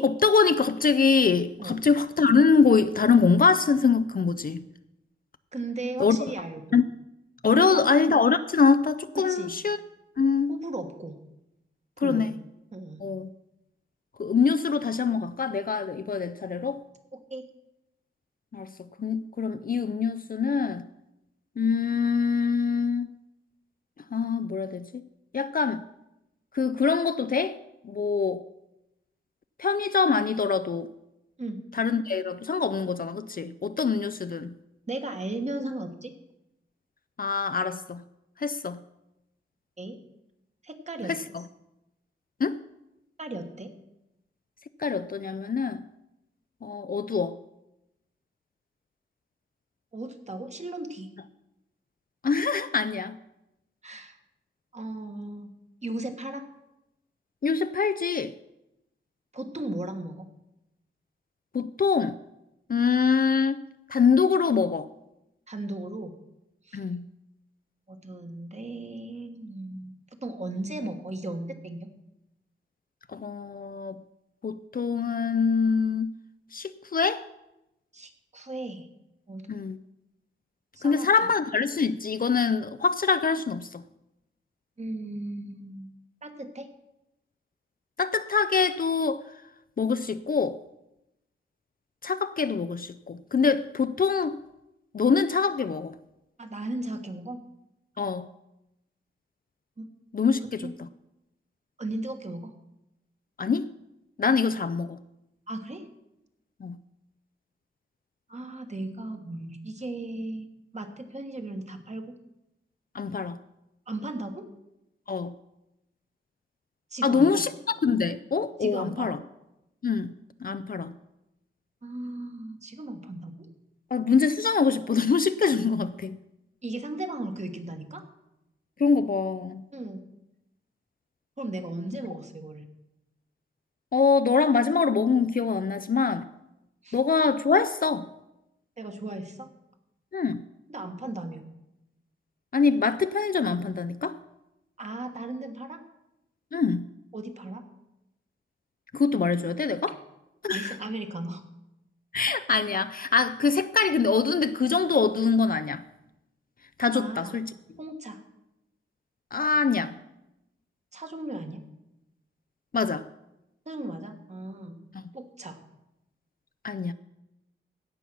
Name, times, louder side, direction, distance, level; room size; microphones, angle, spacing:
voice 1, 0.0-4.7 6.0-6.2 6.7-6.8 7.4-9.8 10.2-10.5 12.0-12.3 13.0-13.3 14.2-16.8 18.5-18.7 19.0-20.8 21.6-23.1 24.1-24.9 25.3-25.8 26.5-27.6 27.8-28.4 29.6-30.9 31.8-34.5 37.2-38.0 38.4-38.8 41.1-41.2 42.4-42.6 44.8-45.8 46.6-47.4 52.2-53.2 57.4-58.3 61.5-62.1 62.7-63.6 63.9-64.9 66.7-67.0 73.1-73.9 74.4-76.1 76.5-77.2 79.5-79.8 80.8-83.8 88.0-89.2 89.8-90.6 92.0-94.4 94.9-95.9 98.0-98.3 100.1-100.4 103.4-103.7 104.2-105.0 106.6-106.8 112.9-113.4 115.1-115.3 117.0-119.2 119.8-120.1 120.4-120.9 123.9-126.2 128.8-129.6 133.9-136.3 136.9-138.1 140.1-140.4 142.5-144.2 146.5-146.8 148.9-149.9 150.4-150.7 152.1-155.8 156.8-157.5 159.3-159.9 162.7-163.0 166.6-166.9, left 5 dB, 45° left, 0.5 m, -24 dB
voice 2, 5.5-6.8 7.5-7.9 9.1-9.5 10.5-11.2 12.0-12.3 12.7-13.0 17.1-17.5 31.4-31.6 34.9-36.1 39.8-40.0 40.6-41.1 43.2-43.7 49.9-51.1 53.8-54.2 54.7-55.5 55.8-56.4 59.3-60.3 65.5-66.2 66.6-66.8 67.9-71.9 77.9-78.9 79.3-79.5 80.7-81.3 84.8-85.9 86.2-86.7 96.4-97.4 99.8-99.9 100.6-100.7 101.8-102.5 105.5-105.8 108.3-110.5 110.7-112.1 113.9-114.4 116.9-117.4 118.6-119.2 121.8-123.5 126.6-128.0 129.7-130.0 131.4-132.6 136.8-137.0 138.8-139.5 140.7-141.5 144.8-145.8 147.1-147.6 150.5-151.4 156.9-157.4 157.8-158.2 160.9-161.6 163.7-164.8 165.1-165.6, right 2 dB, 35° right, 1.4 m, -36 dB
16.5 x 5.6 x 6.0 m
wide cardioid pair, 75°, 21 cm